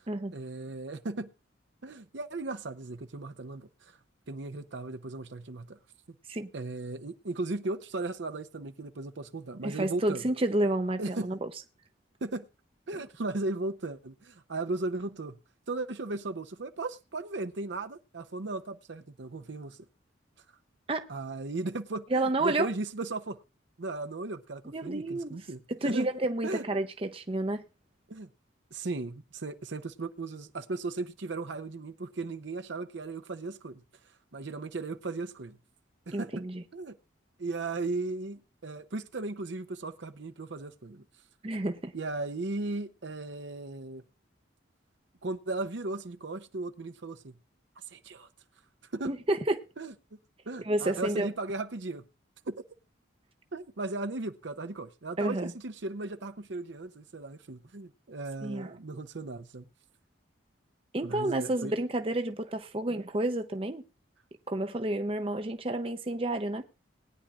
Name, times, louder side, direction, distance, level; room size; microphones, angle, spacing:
voice 1, 0.3-1.3 1.8-4.0 4.3-5.8 6.5-10.2 11.0-11.3 12.2-12.5 12.9-15.4 15.7-19.8 21.1-23.4 23.8-26.1 26.4-26.6 28.1-28.3 28.7-33.8 34.3-35.6 36.1-36.5 36.7-37.0 37.4-41.0 41.9-44.0 45.2-47.4 47.9-48.3 48.9-49.1 49.8-49.9 50.5-52.0 52.5-52.6 53.5-59.6 61.0-61.7, right 2 dB, 65° right, 0.7 m, -36 dB
voice 2, 9.6-11.5 20.9-21.1 22.1-22.7 24.7-25.4 25.7-27.6 36.1-36.6 41.4-41.9 49.1-49.6 50.6-51.3 55.2-55.5 58.4-58.7 60.9-63.8 64.5-66.6, right 1 dB, 30° right, 0.6 m, -30 dB
20.5 x 10.0 x 2.5 m
head